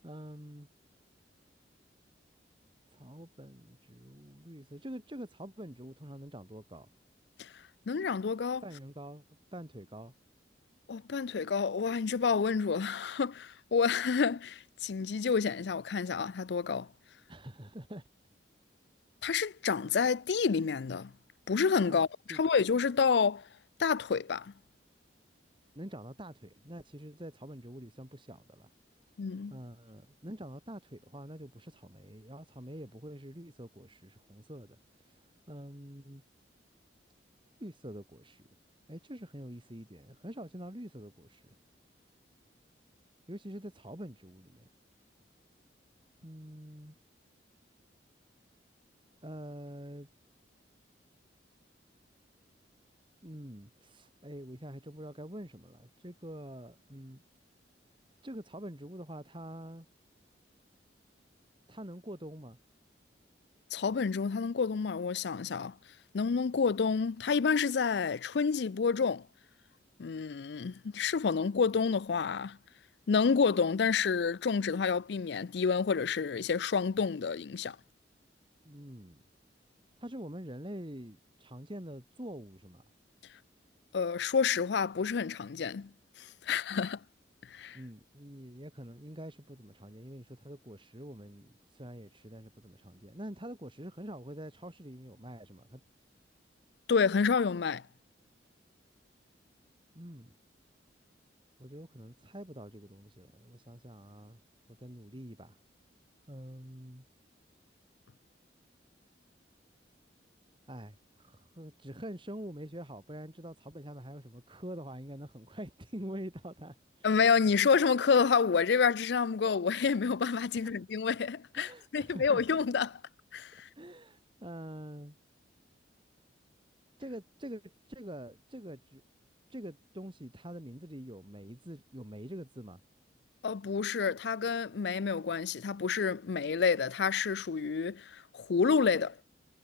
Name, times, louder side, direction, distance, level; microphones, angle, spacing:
voice 1, 0.0-0.7 2.9-6.9 8.6-9.2 9.5-10.1 17.3-18.0 21.9-22.0 22.3-22.4 25.7-28.7 29.5-36.2 37.6-38.4 38.9-41.6 43.3-44.7 46.2-46.9 49.2-50.1 53.2-57.2 58.2-59.9 61.7-62.6 78.6-79.2 80.0-82.8 87.7-95.8 99.9-100.3 101.6-104.4 104.8-105.6 106.3-107.0 110.7-117.1 120.5-120.8 121.5-122.4 123.7-125.2 127.0-129.0 129.5-132.8, right 1 dB, 25° right, 3.2 m, -46 dB
voice 2, 7.9-8.6 10.9-16.9 19.2-21.1 21.5-23.4 23.8-24.5 29.2-29.6 63.7-65.7 66.1-69.2 70.0-72.6 73.1-77.8 83.9-85.9 86.5-87.0 87.5-87.8 96.9-97.8 117.0-123.0 123.3-123.7 133.4-139.2, left 5 dB, 65° left, 0.4 m, -29 dB
head